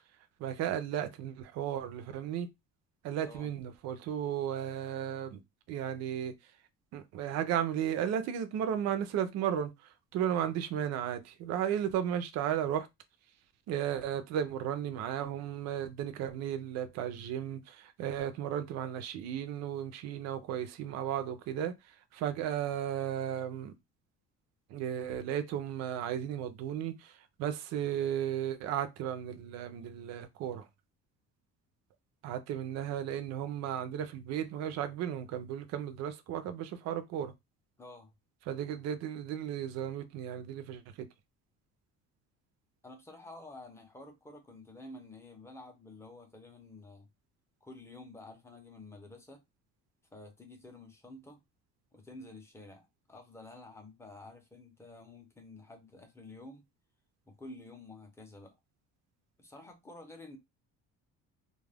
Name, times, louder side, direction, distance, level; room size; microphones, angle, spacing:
voice 1, 0.4-2.5 3.0-5.4 5.7-6.3 6.9-9.7 10.1-12.9 13.7-21.7 22.1-23.7 24.7-27.1 27.4-30.6 32.2-37.3 38.5-41.1, right 9 dB, 55° right, 0.5 m, -34 dB
voice 2, 3.2-3.5 37.8-38.1 42.8-47.1 47.6-49.4 50.1-51.4 51.9-56.7 57.3-58.6 59.4-60.4, left 2 dB, 10° left, 0.5 m, -50 dB
2.3 x 2.1 x 3.3 m
cardioid pair, 155°, 32 cm